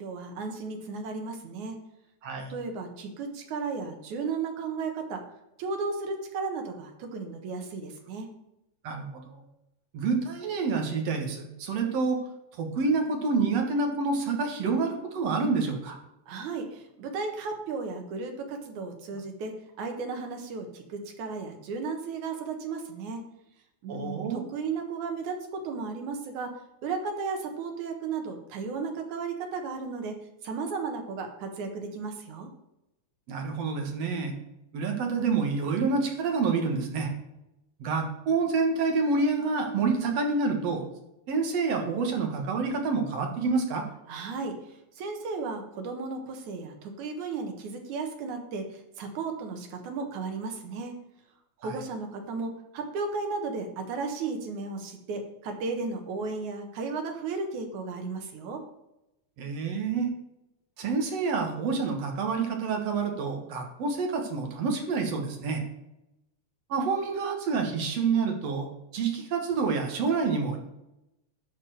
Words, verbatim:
量は安心につながりますね。はい。例えば、聞く力や柔軟な考え方、共同する力などが特に伸びやすいですね。なるほど。具体例が知りたいです。それと、得意な子と苦手な子の差が広がることはあるんでしょうか？はい。舞台発表やグループ活動を通じて相手の話を聞く力や柔軟性が育ちますね。うおん、お、得意な子が目立つこともありますが、裏方やサポート役など多様な関わり方があるので、様々な子が活躍できますよ。なるほどですね。裏方でもいろいろな力が伸びるんですね。学校全体で盛り上が、盛り盛んになると、先生や保護者の関わり方も変わってきますか？はい。先生は子どもの個性や得意分野に気づきやすくなって、サポートの仕方も変わりますね。保護はい。者の方も発表会などで新しい一面を知って、家庭での応援や会話が増える傾向がありますよ。ええ、先生や保護者の関わり方が変わると、学校生活も楽しくなりそうですね。パフォーミングアーツが必修になると、地域活動や将来にも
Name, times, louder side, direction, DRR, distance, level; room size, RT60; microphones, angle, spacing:
voice 1, 0.0-1.8 2.5-5.2 5.6-8.3 16.3-23.2 23.8-32.5 44.1-50.9 51.6-58.6, right 4 dB, 85° right, 4 dB, 2.9 m, -34 dB
voice 2, 8.8-9.4 9.9-12.2 12.6-16.0 23.9-24.4 33.3-34.3 34.7-37.1 37.8-40.8 41.3-43.8 51.6-51.8 59.4-60.1 60.8-65.6 66.7-70.6, right 4 dB, 65° right, 3 dB, 2.5 m, -28 dB
11.0 x 4.3 x 7.8 m, 0.90 s
omnidirectional pair, 3.3 m